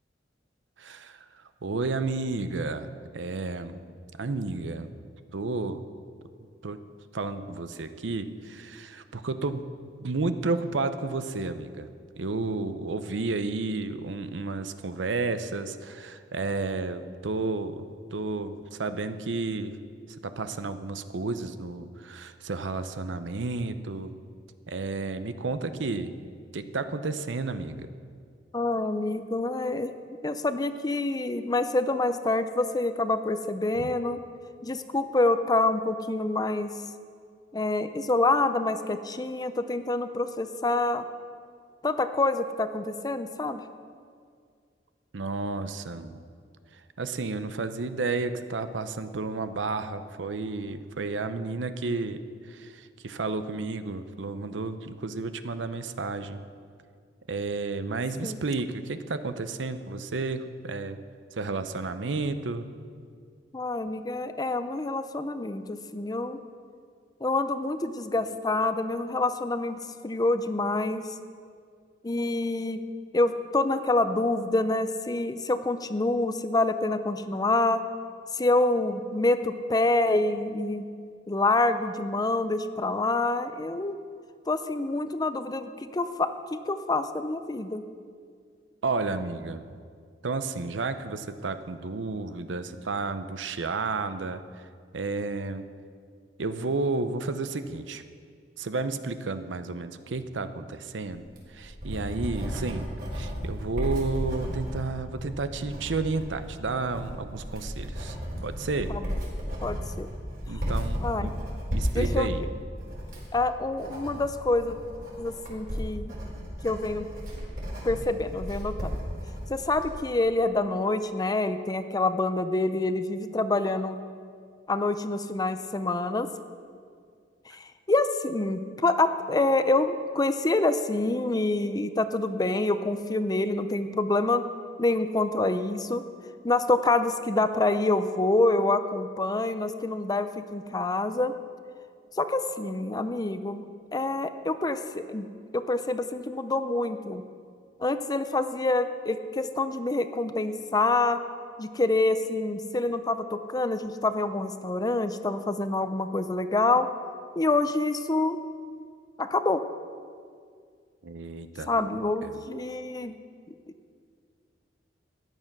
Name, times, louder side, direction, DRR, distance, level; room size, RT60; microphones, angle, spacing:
voice 1, 0.8-1.2 1.6-2.9 3.1-3.8 4.2-4.9 5.3-5.8 6.6-6.8 7.1-9.7 10.0-11.9 12.2-17.8 18.1-19.8 20.2-24.1 24.7-26.1 26.5-27.9 33.8-33.9 45.1-46.2 47.0-56.4 57.3-61.0 61.3-62.7 88.8-89.8 90.2-94.6 94.9-95.7 96.4-98.0 98.6-101.2 101.5-108.2 108.4-108.9 110.5-111.3 111.7-112.4 161.0-161.9 162.2-162.4, right 3 dB, 85° right, 11 dB, 0.7 m, -32 dB
voice 2, 28.5-29.9 30.2-34.2 34.6-36.7 37.5-41.1 41.8-43.6 58.2-58.4 63.5-66.4 67.2-69.8 70.0-71.1 72.0-72.8 73.1-77.8 78.3-80.9 81.3-84.0 84.5-87.8 108.9-109.1 109.6-110.1 111.0-111.3 111.9-112.5 113.3-114.8 115.2-116.1 116.6-117.1 117.8-118.9 119.5-124.0 124.7-126.3 127.5-134.5 134.8-136.0 136.4-141.3 142.1-143.7 143.9-147.2 147.8-151.2 151.6-156.9 157.4-158.4 159.2-159.6 161.7-163.1, left 2 dB, 20° left, 11 dB, 0.5 m, -26 dB
Writing, 101.2-120.0, equal, 50° right, 3.9 m, -34 dB
14.0 x 9.9 x 6.0 m, 2.1 s
head